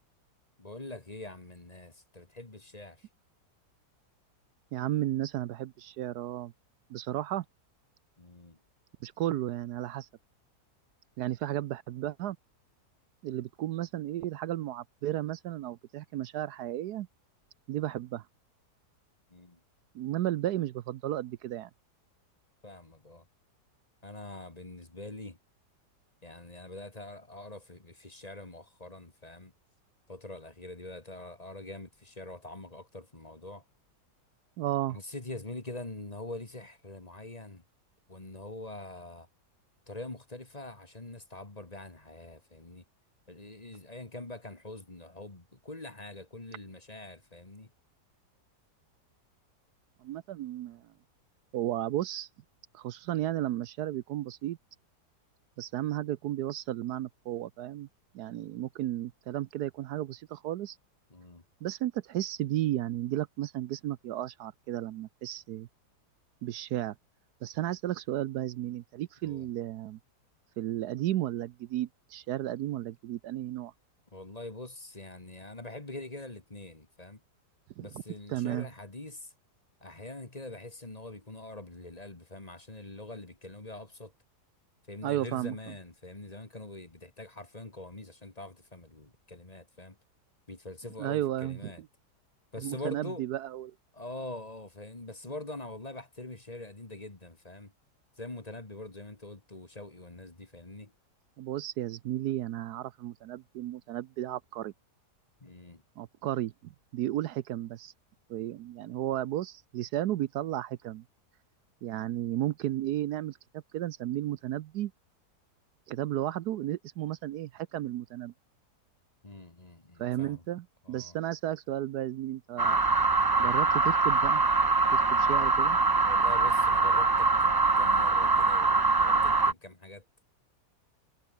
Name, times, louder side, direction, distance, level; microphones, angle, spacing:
voice 1, 0.6-3.1 8.2-8.6 19.3-19.6 22.6-23.2 24.0-25.4 26.2-29.5 30.1-33.6 34.9-37.6 38.1-39.3 39.9-42.8 43.3-47.7 61.1-61.4 69.2-69.5 74.1-77.2 77.8-79.3 79.8-84.1 84.9-90.0 90.5-91.8 92.5-93.3 93.9-97.7 98.2-100.9 105.4-105.8 119.2-120.4 120.9-121.2 126.0-130.3, left 2 dB, 25° left, 2.2 m, -44 dB
voice 2, 4.7-6.5 6.9-7.4 9.0-10.1 11.2-12.4 13.2-17.1 17.7-18.2 19.9-21.7 34.6-35.0 50.0-50.8 51.5-52.3 52.7-54.6 55.6-57.9 58.1-60.8 61.6-65.7 66.4-66.9 67.4-70.0 70.6-73.7 77.8-78.0 78.3-78.7 85.0-85.5 91.0-91.7 92.6-93.7 101.4-104.7 106.0-107.9 108.3-111.0 111.8-114.9 115.9-118.3 120.0-122.8 123.4-124.4 124.9-125.8, right 13 dB, 75° right, 1.2 m, -33 dB
sound 1, 122.6-129.5, right 3 dB, 30° right, 0.4 m, -24 dB
omnidirectional pair, 1.8 m